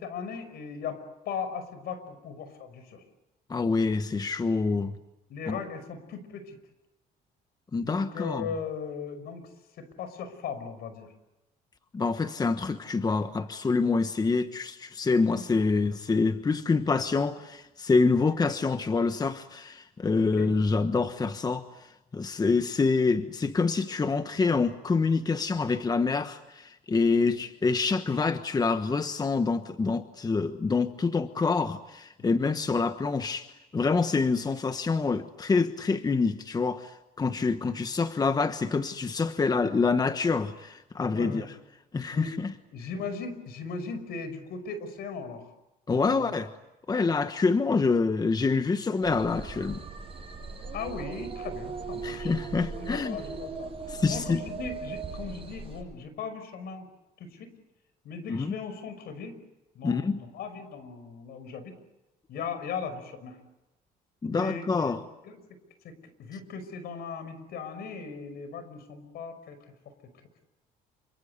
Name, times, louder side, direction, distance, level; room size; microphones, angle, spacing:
voice 1, 0.0-3.0 5.3-6.6 7.8-9.4 9.8-11.1 15.3-15.4 20.1-20.5 27.1-27.4 32.2-32.3 37.7-37.8 41.1-41.5 42.1-42.3 42.7-45.5 46.0-46.3 50.7-52.3 52.7-53.7 54.1-56.9 57.2-57.5 58.0-59.3 59.8-61.7 62.3-63.4 64.3-65.0 65.2-65.4 65.8-69.6, left 5 dB, 70° left, 5.5 m, -38 dB
voice 2, 3.5-5.0 5.5-5.6 7.7-8.5 11.9-41.5 41.9-42.5 45.9-46.5 46.9-49.8 52.0-53.2 53.9-54.4 58.3-58.5 59.8-60.2 64.2-65.0, left 4 dB, 25° left, 1.2 m, -26 dB
sound 1, 49.0-55.8, right 4 dB, 35° right, 7.3 m, -38 dB
28.0 x 25.5 x 8.1 m
cardioid pair, 110°, 17 cm